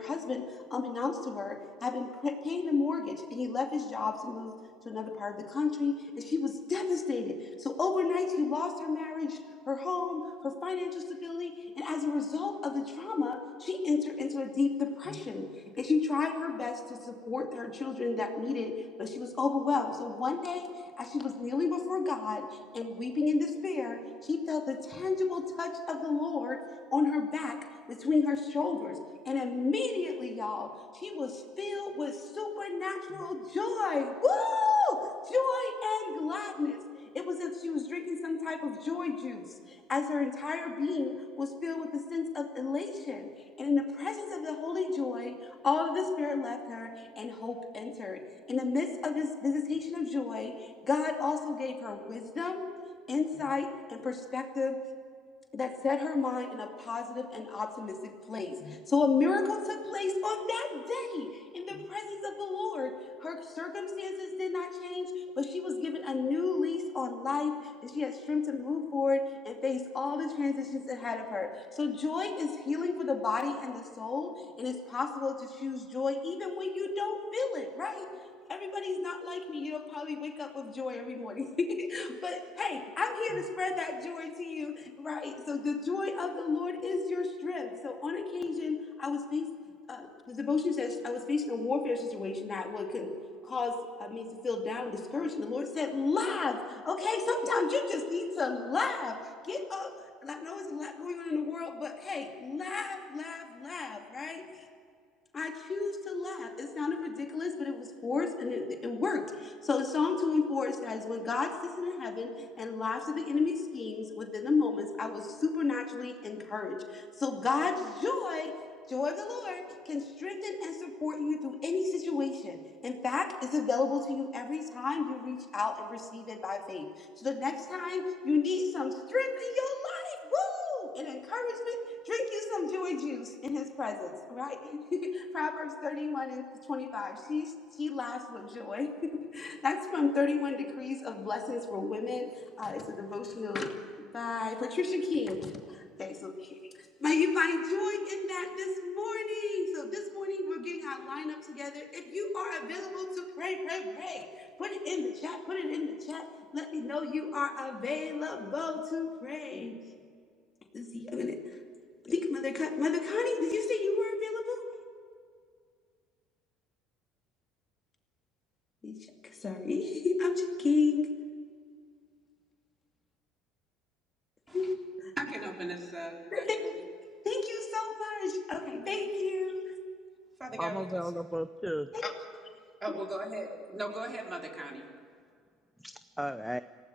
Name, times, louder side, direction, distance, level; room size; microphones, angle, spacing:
voice 1, 0.0-4.6 4.8-9.4 9.7-26.6 26.9-27.6 27.9-43.3 43.6-52.7 53.1-54.8 55.5-78.1 78.5-89.5 89.9-93.1 93.4-99.9 100.2-104.5 105.3-118.5 118.9-146.6 147.0-156.3 156.5-159.8 160.7-161.6 162.0-164.6 168.8-169.1 169.4-171.1 174.5-174.7 175.0-175.1 176.3-176.6 177.2-179.7 181.9-182.5 182.9-183.0, left 4 dB, 30° left, 2.5 m, -33 dB
voice 2, 175.2-176.8 178.7-178.9 180.4-181.1 182.8-184.9, right 1 dB, 15° right, 4.6 m, -39 dB
voice 3, 180.6-181.9 185.8-186.6, equal, ahead, 0.7 m, -35 dB
18.5 x 18.0 x 8.0 m
supercardioid pair, 85°, 0 cm